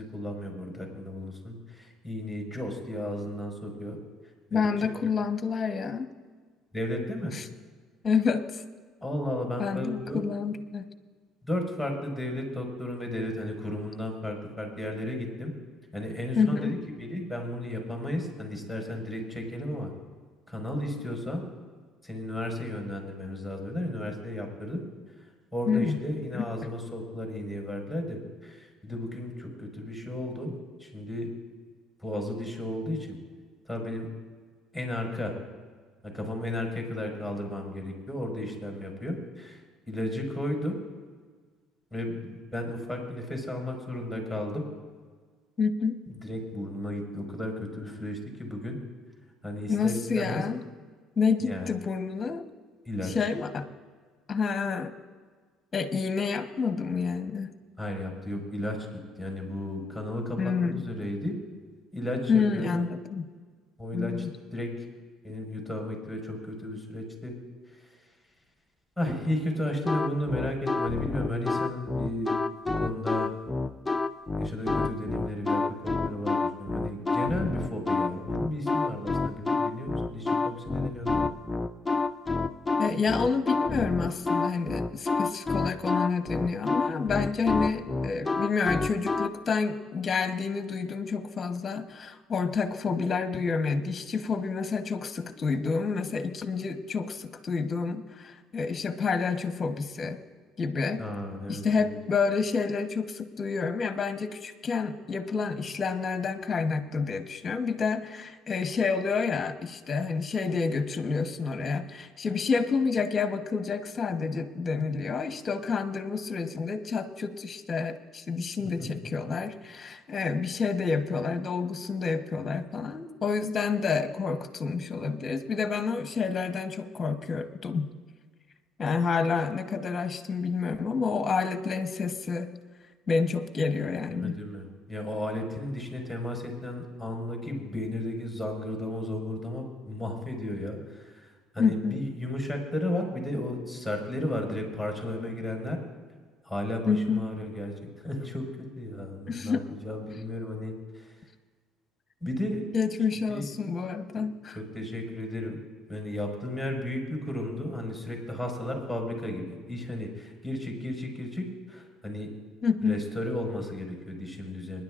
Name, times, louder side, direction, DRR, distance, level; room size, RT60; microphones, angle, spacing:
voice 1, 0.0-4.0 4.5-4.6 6.7-7.3 9.0-10.2 11.4-15.5 15.9-19.9 20.5-21.4 22.0-24.8 25.5-31.3 32.0-33.2 33.7-34.1 34.7-35.3 36.0-39.6 39.9-40.8 41.9-44.6 46.1-48.8 49.4-50.4 51.4-51.7 52.9-53.3 57.8-58.9 59.1-61.3 61.9-62.8 63.8-64.7 65.2-67.3 67.7-68.0 69.0-72.3 72.7-73.4 74.4-81.2 101.0-102.0 118.6-118.9 134.1-141.3 141.5-145.8 146.4-148.4 148.8-151.1 152.2-152.6 153.3-153.5 154.5-155.6 155.9-162.3 162.8-164.8, left 1 dB, 5° right, 0 dB, 4.8 m, -34 dB
voice 2, 4.5-6.1 7.3-7.4 8.0-8.6 9.6-10.8 16.3-16.7 25.7-26.0 26.3-26.5 45.6-46.0 49.7-50.6 51.2-52.4 53.0-53.7 54.3-54.9 55.7-57.5 60.4-60.8 62.3-63.2 63.9-64.3 82.8-100.2 100.6-101.0 101.5-127.9 128.8-132.5 133.1-134.4 141.6-142.0 146.9-147.2 149.3-149.6 152.7-154.6 162.6-163.0, left 5 dB, 30° left, 8 dB, 1.0 m, -29 dB
sound 1, 69.9-89.3, left 3 dB, 15° left, 0.5 m, -28 dB
27.5 x 10.5 x 2.5 m, 1.5 s
cardioid pair, 105°, 0 cm